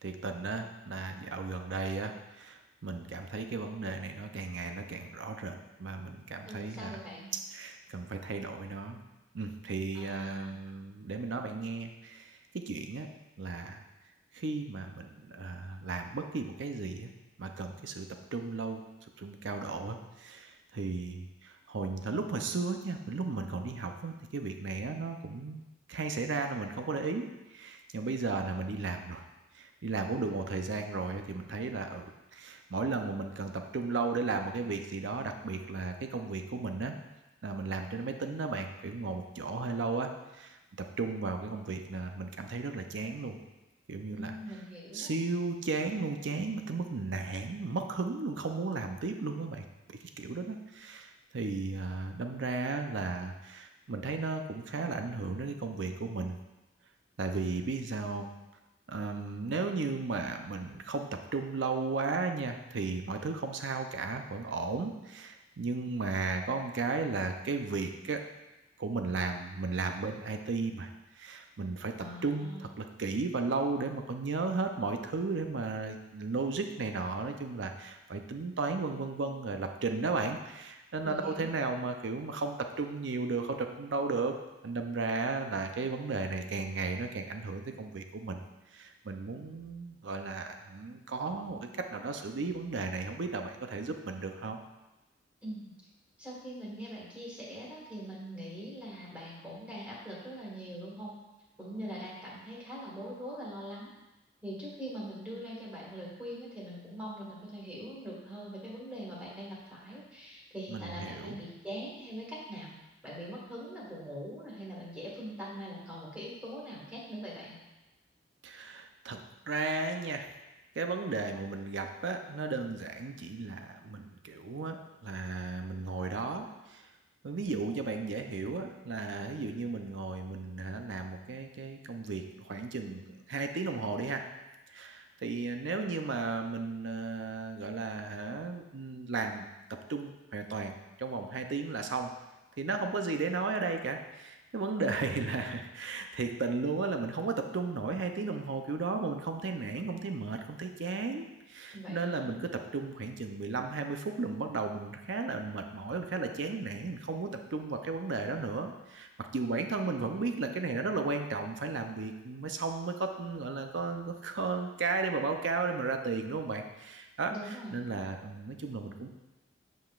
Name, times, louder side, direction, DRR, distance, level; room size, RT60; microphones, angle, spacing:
voice 1, 0.0-7.0 7.3-9.0 9.3-13.1 13.4-13.8 14.3-17.1 17.4-18.8 19.2-29.2 29.5-36.9 37.4-43.4 43.9-44.6 44.9-49.7 50.2-56.4 57.2-58.3 58.9-68.2 68.8-70.9 71.2-71.9 72.2-84.3 84.6-88.4 88.7-94.6 110.7-111.4 118.4-119.2 119.5-120.3 120.8-126.9 127.2-134.2 134.7-142.1 142.6-169.1, right 4 dB, 90° right, 6 dB, 0.5 m, -35 dB
voice 2, 6.5-7.3 9.9-10.6 44.1-45.1 72.0-72.6 81.0-81.5 95.4-95.7 96.2-101.1 101.6-103.9 104.4-112.7 113.0-117.6 144.7-145.1 151.7-152.4 167.3-167.8, equal, 10° right, -6 dB, 1.7 m, -42 dB
7.7 x 5.2 x 2.4 m, 1.0 s
head